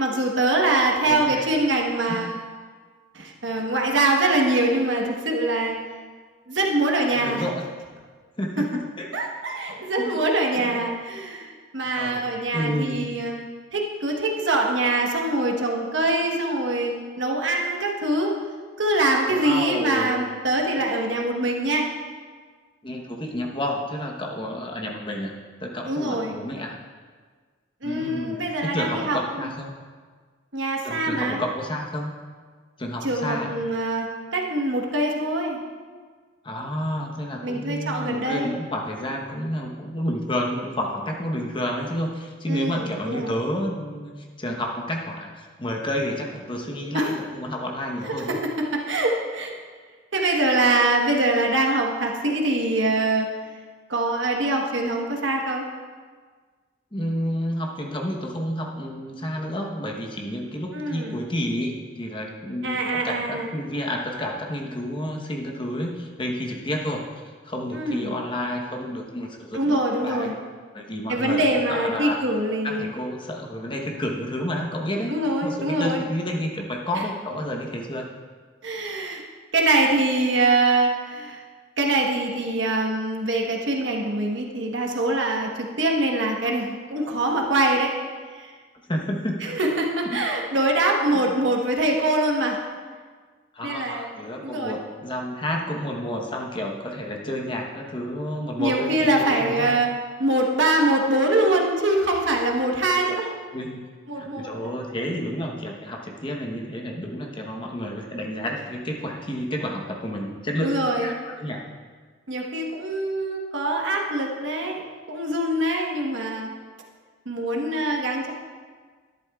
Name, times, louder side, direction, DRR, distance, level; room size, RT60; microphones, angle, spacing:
voice 1, 0.0-2.3 3.1-5.8 6.5-7.5 8.6-8.7 9.1-11.5 11.7-13.4 13.7-18.4 18.8-21.9 25.9-26.3 27.8-29.5 30.5-31.4 33.0-35.6 37.4-38.5 42.5-43.4 46.9-47.1 48.0-49.5 50.1-53.3 53.9-55.7 60.7-61.2 62.6-63.5 67.7-68.1 69.5-70.3 71.1-72.9 75.1-76.0 76.9-77.0 78.6-79.2 79.5-81.4 81.8-88.0 88.4-88.5 89.4-92.6 93.6-94.1 94.4-94.8 98.6-99.9 100.2-103.3 104.1-104.5 110.6-111.1 112.3-116.5 117.2-118.3, right 2 dB, 70° right, 0 dB, 1.2 m, -24 dB
voice 2, 1.1-1.4 2.1-2.2 7.1-7.6 8.4-9.3 9.7-10.2 10.5-10.8 12.0-12.2 12.5-13.0 19.3-20.1 20.7-20.8 22.8-25.3 25.6-26.8 27.8-28.4 28.7-29.7 30.8-32.1 32.8-33.5 36.4-48.4 56.9-67.1 67.4-70.3 70.7-72.2 72.6-75.1 75.4-78.1 88.9-89.6 90.1-90.2 93.5-99.7 103.1-103.2 103.5-103.8 104.1-111.6, equal, 25° left, 0 dB, 0.9 m, -30 dB
11.5 x 10.5 x 2.3 m, 1.6 s
head